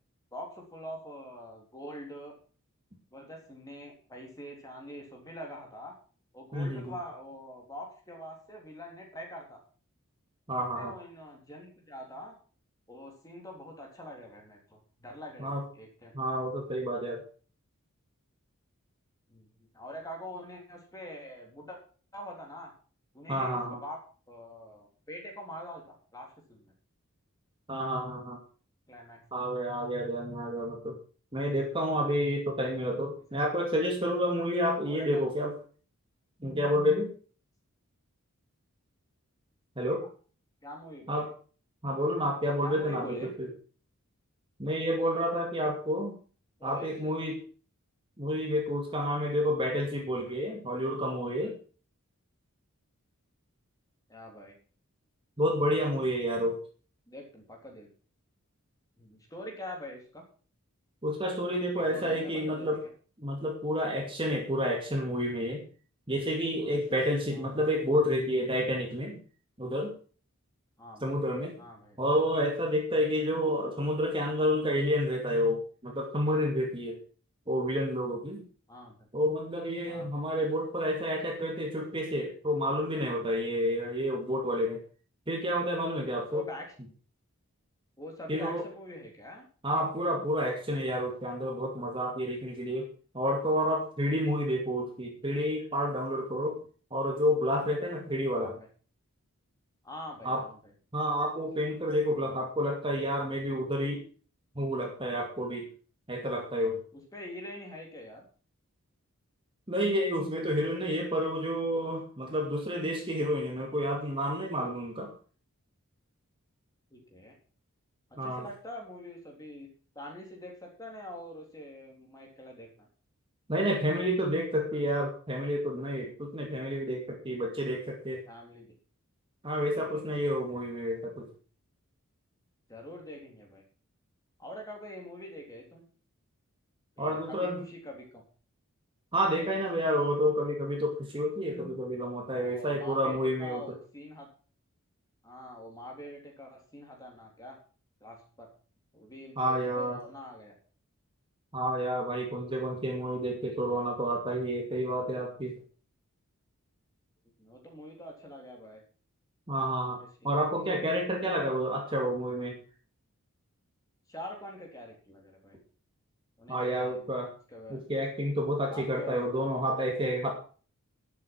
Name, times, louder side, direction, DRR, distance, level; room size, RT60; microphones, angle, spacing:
voice 1, 0.3-2.3 3.1-5.9 6.3-9.6 10.7-12.3 12.9-16.1 19.3-21.8 22.1-22.7 23.1-24.0 24.3-26.7 28.9-29.2 34.8-35.2 40.6-41.3 42.6-43.3 46.6-47.2 54.1-54.5 57.1-57.9 59.0-60.2 61.7-62.7 67.3-67.6 70.8-71.1 71.6-72.0 78.7-79.1 79.9-80.3 86.3-86.6 88.0-89.5 98.3-98.7 99.8-100.6 106.9-108.2 116.9-117.4 118.1-119.7 120.0-122.9 128.3-128.7 129.7-130.2 132.7-133.6 134.4-135.8 137.0-138.2 142.3-144.3 145.2-147.6 148.0-148.5 148.9-150.5 157.4-158.8 160.2-160.7 164.1-165.6 166.4-167.1 167.5-167.8 168.7-169.7, left 1 dB, 15° left, 1 dB, 3.7 m, -44 dB
voice 2, 6.5-6.9 10.5-10.9 15.4-15.6 16.1-17.2 23.3-23.8 27.7-28.4 29.3-30.9 31.3-35.5 36.4-37.1 39.8-40.1 41.1-41.3 41.8-43.5 44.6-46.1 46.6-47.3 48.2-51.5 55.4-56.6 61.0-62.8 63.2-65.6 66.1-69.2 69.6-69.9 71.0-71.5 72.0-77.0 77.5-78.4 79.1-84.8 85.3-86.4 88.3-88.7 89.6-92.9 93.1-96.6 96.9-98.5 100.2-100.4 100.9-104.0 104.6-105.7 106.1-106.8 109.7-115.1 118.2-118.4 123.5-128.2 129.4-131.3 137.0-137.6 139.1-143.6 149.4-150.0 151.5-155.6 159.5-160.0 160.2-162.6 166.5-167.3 167.7-170.3, equal, 25° right, 1 dB, 2.5 m, -30 dB
12.0 x 8.5 x 6.1 m, 0.40 s
head